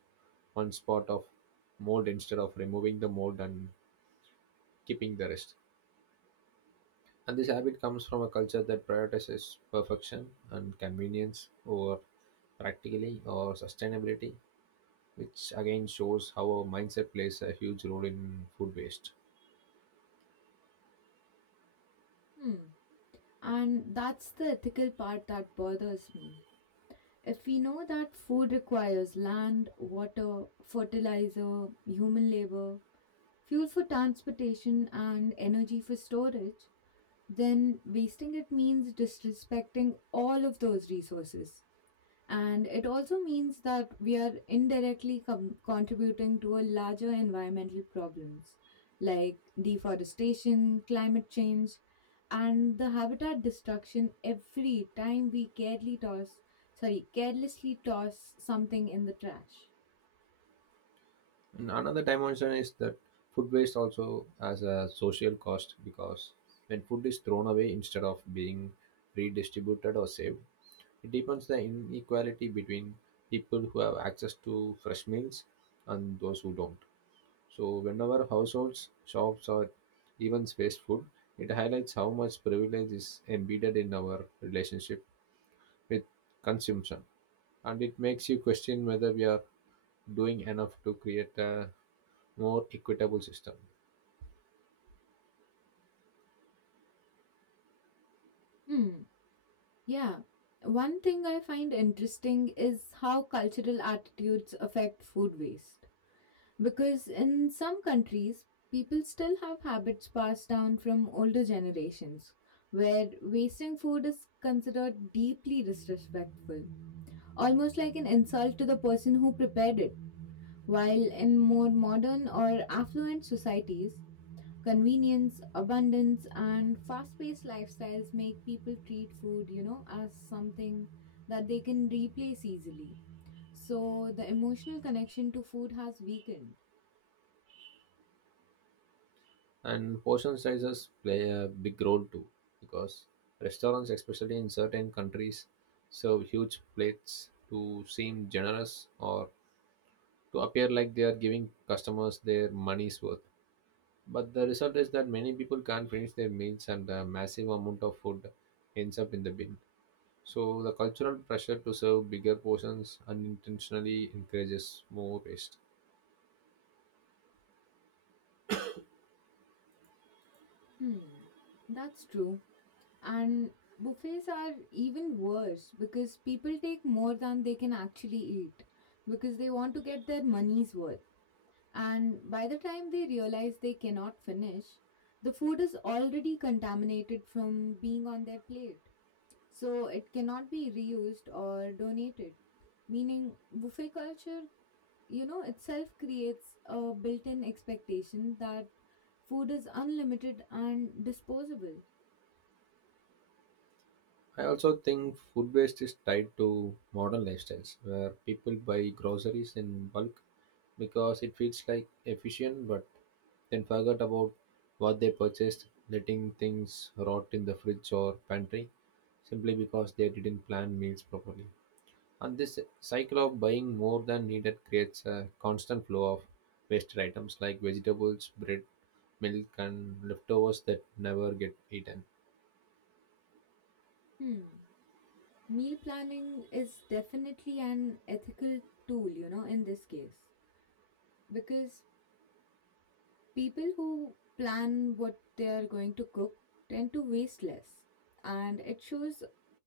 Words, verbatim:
one spot of mold instead of removing the mold and keeping the rest. And this habit comes from a culture that prioritizes perfection and convenience over practically or sustainability, which again shows how our mindset plays a huge role in food waste. Hmm. And that's the ethical part that bothers me. If we know that food requires land, water, fertilizer, human labor, fuel for transportation, and energy for storage, then wasting it means disrespecting all of those resources. And it also means that we are indirectly com- contributing to a larger environmental problems like deforestation, climate change, and the habitat destruction every time we carelessly toss sorry carelessly toss something in the trash. And another dimension is that food waste also has a social cost because when food is thrown away instead of being redistributed or saved, it deepens the inequality between people who have access to fresh meals and those who don't. So, whenever households, shops, or events waste food, it highlights how much privilege is embedded in our relationship with consumption. And it makes you question whether we are doing enough to create a more equitable system. Hmm. Yeah. One thing I find interesting is how cultural attitudes affect food waste. Because in some countries, people still have habits passed down from older generations where wasting food is considered deeply disrespectful, almost like an insult to the person who prepared it. While in more modern or affluent societies, convenience, abundance, and fast paced lifestyles make people treat food, you know, as something that they can replace easily. So the emotional connection to food has weakened. And portion sizes play a big role too, because restaurants, especially in certain countries, serve huge plates to seem generous or to appear like they are giving customers their money's worth. But the result is that many people can't finish their meals and a massive amount of food ends up in the bin. So the cultural pressure to serve bigger portions unintentionally encourages more waste. Hmm, that's true. And buffets are even worse because people take more than they can actually eat because they want to get their money's worth. And by the time they realize they cannot finish, the food is already contaminated from being on their plate. So it cannot be reused or donated. Meaning, buffet culture, you know, itself creates a built in expectation that food is unlimited and disposable. I also think food waste is tied to modern lifestyles where people buy groceries in bulk because it feels like efficient but then forget about what they purchased, letting things rot in the fridge or pantry simply because they didn't plan meals properly. And this cycle of buying more than needed creates a constant flow of wasted items like vegetables, bread, milk, and leftovers that never get eaten. Hmm. Meal planning is definitely an ethical tool, you know, in this case. Because people who plan what they are going to cook tend to waste less. And it shows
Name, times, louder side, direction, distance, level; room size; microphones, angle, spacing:
voice 1, 0.6-1.2 1.8-3.7 4.9-5.5 7.3-12.0 12.6-14.4 15.2-19.0 61.5-62.9 63.4-66.3 66.7-68.7 69.1-73.0 73.3-75.4 75.9-76.8 77.6-79.7 80.2-81.1 81.4-85.0 85.9-86.0 86.4-87.0 87.6-89.4 90.1-91.7 92.4-93.6 136.1-136.2 137.5-137.8 139.6-142.3 142.7-143.0 143.4-145.4 145.9-149.3 150.3-153.2 154.1-158.2 158.8-159.6 160.3-165.5 168.5-168.8 171.7-171.8 204.3-210.1 210.8-212.8 213.5-214.3 214.8-218.7 219.3-221.5 222.2-226.2 226.7-228.6 229.2-232.0, right 9 dB, 70° right, 1.2 m, -33 dB
voice 2, 22.4-22.7 23.4-26.4 27.3-30.4 30.7-32.8 33.5-36.5 37.3-41.5 42.3-48.4 49.0-51.8 52.3-56.3 56.8-58.1 58.5-59.6 98.7-99.0 99.9-100.2 100.6-105.6 106.6-108.4 108.7-112.2 112.7-114.2 114.4-116.7 117.4-119.9 120.7-123.9 124.6-130.9 131.3-132.9 133.6-136.5 170.8-171.3 171.7-172.4 173.0-173.5 173.8-178.5 179.1-181.0 181.7-184.6 185.2-188.8 189.6-192.3 192.9-194.5 195.1-196.3 196.7-198.7 199.3-201.8 234.2-234.7 235.5-238.6 238.9-240.1 241.3-241.7 243.4-244.1 244.4-246.3 246.7-247.6 248.2-249.1, left 4 dB, 40° left, 1.1 m, -32 dB
sound 1, 115.7-135.1, right 11 dB, 90° right, 1.4 m, -50 dB
3.0 x 2.8 x 2.3 m
omnidirectional pair, 1.8 m